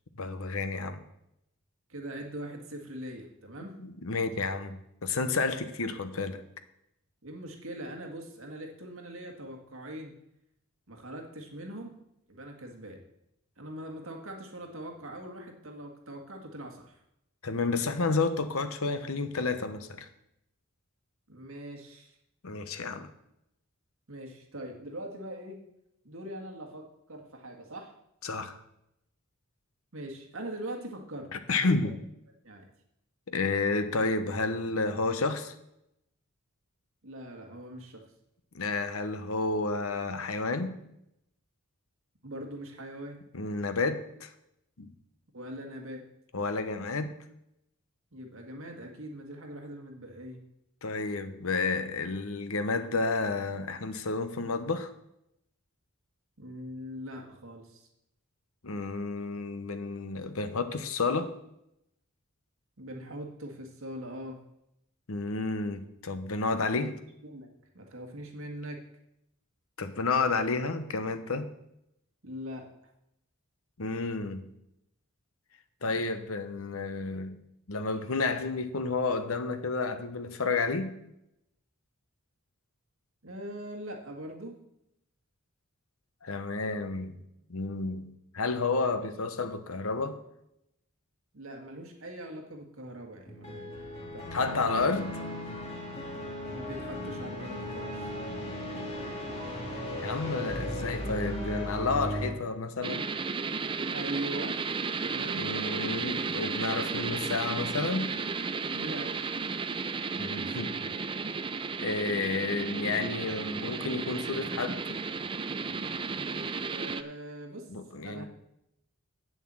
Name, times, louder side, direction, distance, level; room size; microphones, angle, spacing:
voice 1, 0.2-1.0 3.8-6.4 17.4-20.1 22.4-23.1 28.2-28.6 31.3-32.0 33.3-35.5 38.5-40.8 43.3-44.3 44.8-44.9 46.3-47.1 50.8-54.9 58.6-61.4 65.1-67.0 69.8-71.5 73.8-74.5 75.8-77.4 77.7-81.0 86.2-87.2 87.5-90.2 94.3-95.2 100.0-103.1 105.3-108.1 110.2-111.0 111.8-115.0 117.7-118.3, left 3 dB, 70° left, 0.9 m, -31 dB
voice 2, 1.9-3.7 7.2-10.1 10.9-12.0 12.3-13.0 13.6-17.0 21.3-22.2 24.1-25.6 26.0-27.9 29.9-31.3 31.6-31.9 32.4-32.7 37.0-38.1 42.2-43.2 45.3-46.1 48.1-50.5 56.4-57.8 62.8-64.4 66.7-66.9 67.2-67.5 67.7-68.8 72.2-72.7 83.2-84.6 91.3-93.7 94.1-94.3 96.5-98.1 103.9-104.6 105.0-105.5 108.7-109.1 116.7-117.7 118.0-118.3, right 1 dB, 65° right, 1.8 m, -41 dB
Beach Piano, 93.3-102.3, left 1 dB, 25° left, 2.0 m, -36 dB
sound 1, 102.8-117.0, right 4 dB, 20° right, 0.4 m, -33 dB
8.4 x 7.2 x 7.5 m
head